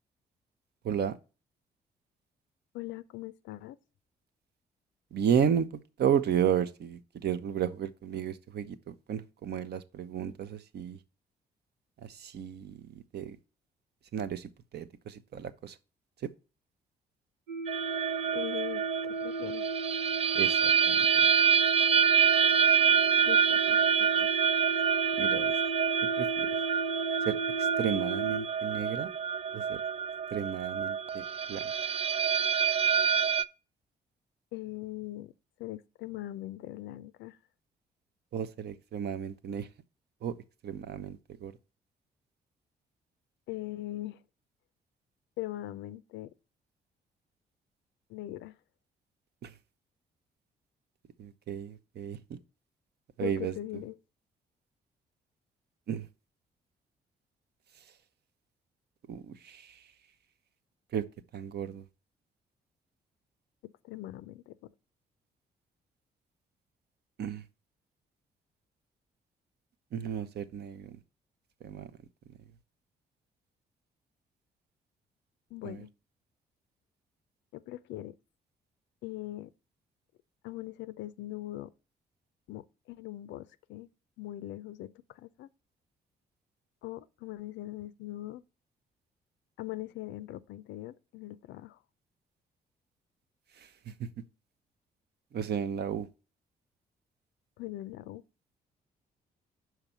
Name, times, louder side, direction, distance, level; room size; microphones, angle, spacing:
voice 1, 0.8-1.2 5.1-5.7 6.0-11.0 12.0-13.4 14.1-15.8 20.3-21.1 25.2-25.5 26.2-26.5 27.2-29.1 29.5-29.8 30.3-31.7 38.3-39.7 40.2-40.3 40.6-41.5 49.4-49.5 51.2-52.4 53.2-53.5 55.9-56.1 59.1-59.8 60.9-61.0 61.3-61.8 67.2-67.4 69.9-71.0 71.6-71.9 75.6-75.8 93.6-93.7 94.0-94.1 95.3-96.1, right 8 dB, 55° right, 0.7 m, -33 dB
voice 2, 2.7-3.8 18.3-19.7 23.3-24.3 34.5-35.3 35.6-37.4 43.5-44.2 45.4-46.3 48.1-48.6 53.2-53.9 63.6-64.6 75.5-75.9 77.5-78.1 79.0-79.5 80.4-81.7 82.5-83.9 84.2-85.5 86.8-88.4 89.6-91.8 97.6-98.2, left 15 dB, 70° left, 0.5 m, -41 dB
sound 1, 17.5-28.5, right 3 dB, 85° right, 0.7 m, -36 dB
sound 2, 17.7-33.4, right 7 dB, 30° right, 0.4 m, -27 dB
5.8 x 4.6 x 5.3 m
hypercardioid pair, 50°, 20 cm